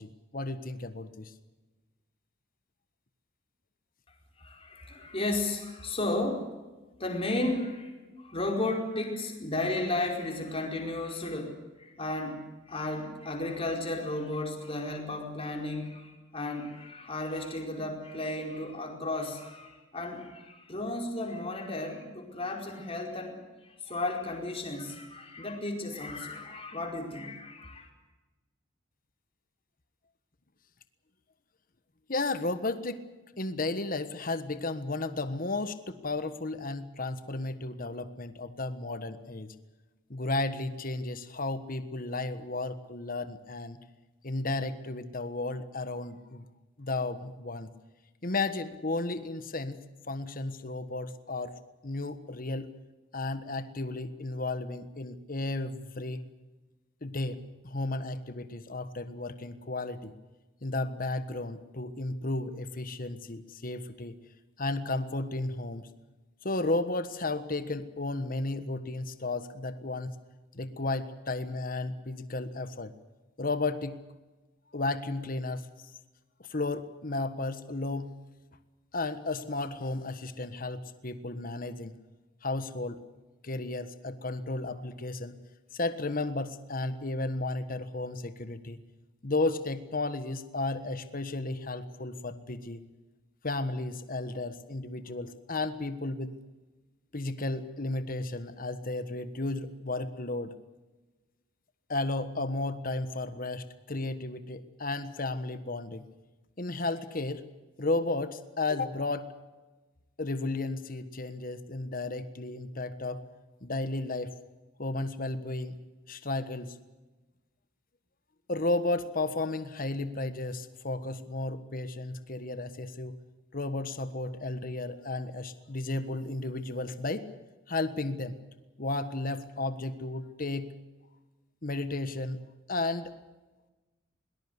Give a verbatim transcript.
What do you think about this? Yes, so the main robotics daily life it is a continuous and ag- agriculture robots to the help of planning and harvesting the plain to across and drones to monitor to crops and health and soil conditions. That teaches also. What do you think? Yeah, robotic in daily life has become one of the most powerful and transformative development of the modern age. Greatly changes how people live, work, learn, and interact with the world around the ones. Imagine only in sense functions robots are new, real, and actively involving in every day human activities often working quality in the background to improve efficiency safety and comfort in homes. So robots have taken on many routine tasks that once required time and physical effort. Robotic vacuum cleaners, floor mappers, loam, and a smart home assistant helps people managing household careers, a control application, set remembers, and even monitor home security. Those technologies are especially helpful for P G families, elders, individuals, and people with physical limitation as they reduce workload, allow a more time for rest, creativity, and family bonding. In healthcare, robots has brought resiliency changes in directly impact of daily life, humans' well-being, struggles. Robots performing highly prices focus more patients, career assessive. Robots support elderly and as- disabled individuals by helping them walk left object to take meditation and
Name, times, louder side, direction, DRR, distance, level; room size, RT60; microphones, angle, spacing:
voice 1, 0.0-1.3 32.1-33.0 33.4-39.5 40.1-43.8 44.2-46.5 46.8-47.7 48.2-49.8 50.1-51.6 51.8-52.7 53.1-56.2 57.0-60.1 60.6-64.2 64.6-65.9 66.4-70.1 70.5-72.9 73.4-74.0 74.7-75.7 76.4-78.1 78.9-81.9 82.4-83.0 83.4-85.4 85.7-88.8 89.2-92.8 93.4-96.3 97.1-100.5 101.9-106.1 106.6-107.4 107.8-109.3 110.2-113.2 113.6-114.3 114.8-115.8 116.1-116.8 118.5-123.2 123.5-127.3 127.7-128.4 128.8-130.7 131.6-132.4 132.7-133.1, left 2 dB, 45° left, 11 dB, 1.4 m, -33 dB
voice 2, 4.4-6.5 7.0-27.9, left 2 dB, 30° left, 2 dB, 4.9 m, -34 dB
22.0 x 20.0 x 8.1 m, 1.2 s
head